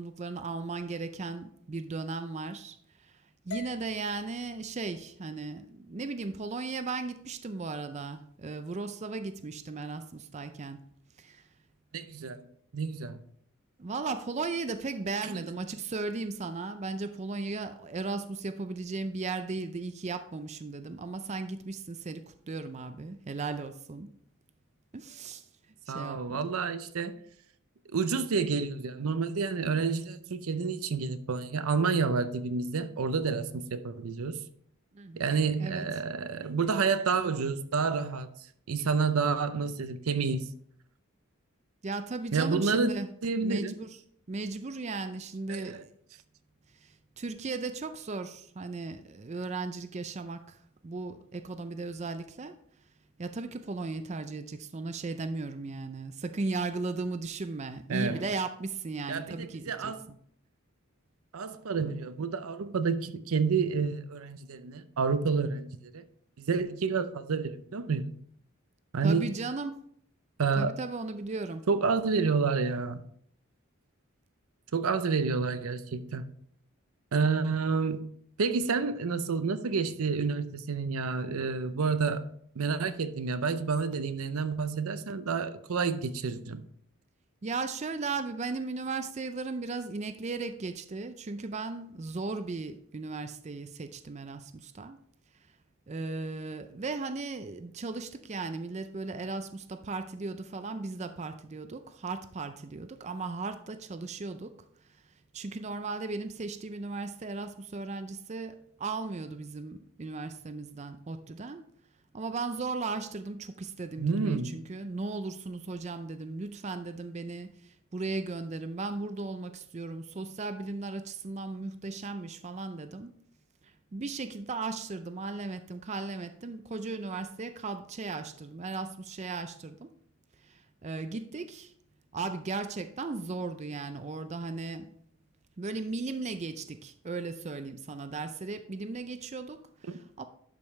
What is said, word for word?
sorumluluklarını alman gereken bir dönem var. Yine de yani şey hani ne bileyim Polonya'ya ben gitmiştim bu arada. Ee, Wrocław'a gitmiştim Erasmus'tayken. Ne güzel, ne güzel. Valla Polonya'yı da pek beğenmedim açık söyleyeyim sana. Bence Polonya'ya Erasmus yapabileceğim bir yer değildi. İyi ki yapmamışım dedim. Ama sen gitmişsin, seni kutluyorum abi. Helal olsun. Şey Sağ ol. yaptım. Valla işte ucuz diye geliyoruz yani. Normalde yani öğrenciler Türkiye'den için gelip Polonya'ya. Almanya var dibimizde. Orada da Erasmus yapabiliyoruz. Hı hı. Yani Evet. eee, burada hayat daha ucuz, daha rahat. İnsanlar daha nasıl desem temiz. Ya tabii Yani canım bunları şimdi diyebilirim. mecbur. Mecbur yani şimdi Türkiye'de çok zor hani öğrencilik yaşamak bu ekonomide özellikle. Ya tabii ki Polonya'yı tercih edeceksin. Ona şey demiyorum yani. Sakın yargıladığımı düşünme. İyi bile Evet. yapmışsın yani. Ya bir Tabii de ki bize az gideceksin. az para veriyor. Burada Avrupa'daki kendi e, öğrencilerine, Avrupalı öğrencilere bize iki kat fazla veriyor biliyor musun? Tabii Hani canım. e, Tabii tabii onu biliyorum. çok az veriyorlar ya. Çok az veriyorlar gerçekten. Eee, peki sen nasıl nasıl geçti üniversite senin ya? Eee, bu arada merak ettim ya. Belki bana deneyimlerinden bahsedersen daha kolay geçiririm. Ya şöyle abi benim üniversite yıllarım biraz inekleyerek geçti. Çünkü ben zor bir üniversiteyi seçtim Erasmus'ta. Ee, ve hani çalıştık yani millet böyle Erasmus'ta partiliyordu falan biz de partiliyorduk. Hard partiliyorduk ama hard da çalışıyorduk. Çünkü normalde benim seçtiğim üniversite Erasmus öğrencisi almıyordu bizim üniversitemizden, ODTÜ'den. Ama ben zorla açtırdım, çok istedim girmeyi Hmm. çünkü. Ne olursunuz hocam dedim, lütfen dedim beni buraya gönderin. Ben burada olmak istiyorum. Sosyal bilimler açısından muhteşemmiş falan dedim. Bir şekilde açtırdım, allem ettim, kallem ettim. Koca üniversiteye kad şey açtırdım, Erasmus şeyi açtırdım. Ee, gittik. Abi gerçekten zordu yani orada hani böyle milimle geçtik öyle söyleyeyim sana. Dersleri hep milimle geçiyorduk.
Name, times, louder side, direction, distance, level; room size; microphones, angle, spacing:
voice 1, 0.0-10.9 11.2-11.5 13.8-24.1 24.9-25.4 25.9-26.4 34.9-35.2 35.6-35.9 41.8-43.1 43.4-44.0 44.3-45.9 46.8-52.6 53.2-60.2 69.0-69.8 70.6-71.6 87.4-95.0 95.9-104.6 105.3-111.6 112.1-123.2 123.6-129.9 130.4-131.7 132.1-134.9 135.6-140.3, right 3 dB, 30° right, 0.4 m, -36 dB
sound 1, 3.5-7.6, left 3 dB, 85° left, 0.7 m, -49 dB
voice 2, 11.9-12.5 12.7-13.2 25.9-27.1 27.9-34.4 35.2-38.3 38.7-40.5 42.3-42.9 43.2-43.7 45.5-45.8 57.9-58.2 59.1-60.1 61.3-66.0 66.4-68.1 68.9-69.3 70.4-70.7 71.7-73.0 74.7-76.3 77.1-78.0 78.4-82.2 82.6-86.6 114.0-114.5, right 5 dB, 90° right, 0.6 m, -29 dB
11.5 x 5.4 x 3.2 m
head